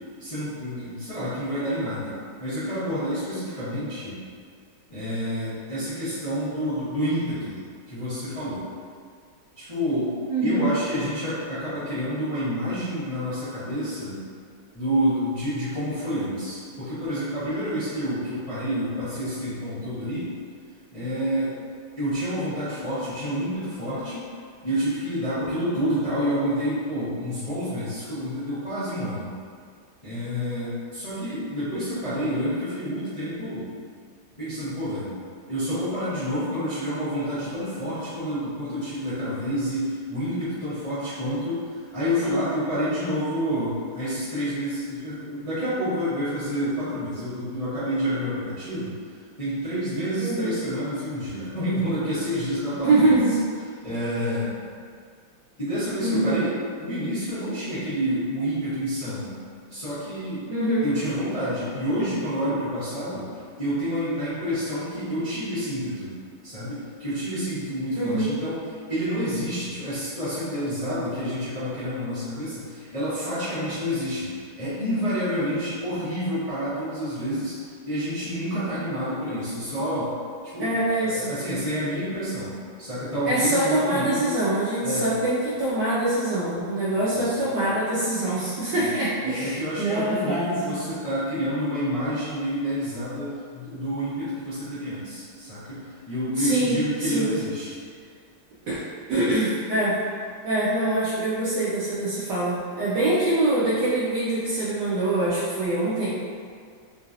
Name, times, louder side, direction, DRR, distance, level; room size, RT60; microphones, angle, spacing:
voice 1, 0.2-4.2 4.9-7.6 7.9-8.6 9.6-10.1 10.4-14.2 14.7-20.3 20.9-21.5 22.0-24.2 24.6-29.3 30.0-33.7 34.4-35.2 35.5-48.9 49.4-53.2 53.8-54.5 55.6-56.5 56.8-59.3 59.7-60.5 60.8-66.1 66.4-68.6 68.9-77.6 77.8-80.1 80.4-80.7 80.9-82.5 82.8-84.4 84.8-85.1 87.1-87.4 88.8-89.0 89.2-97.7, equal, 30° left, -15 dB, 0.6 m, -28 dB
voice 2, 10.3-10.7 50.2-50.5 52.8-53.3 56.0-56.5 60.5-60.8 68.0-68.3 80.6-81.3 83.3-90.8 96.4-97.4 98.7-98.8 99.1-100.0 100.4-106.1, right 1 dB, 75° right, -8 dB, 1.0 m, -24 dB
3.7 x 2.7 x 2.6 m, 2.1 s
omnidirectional pair, 2.3 m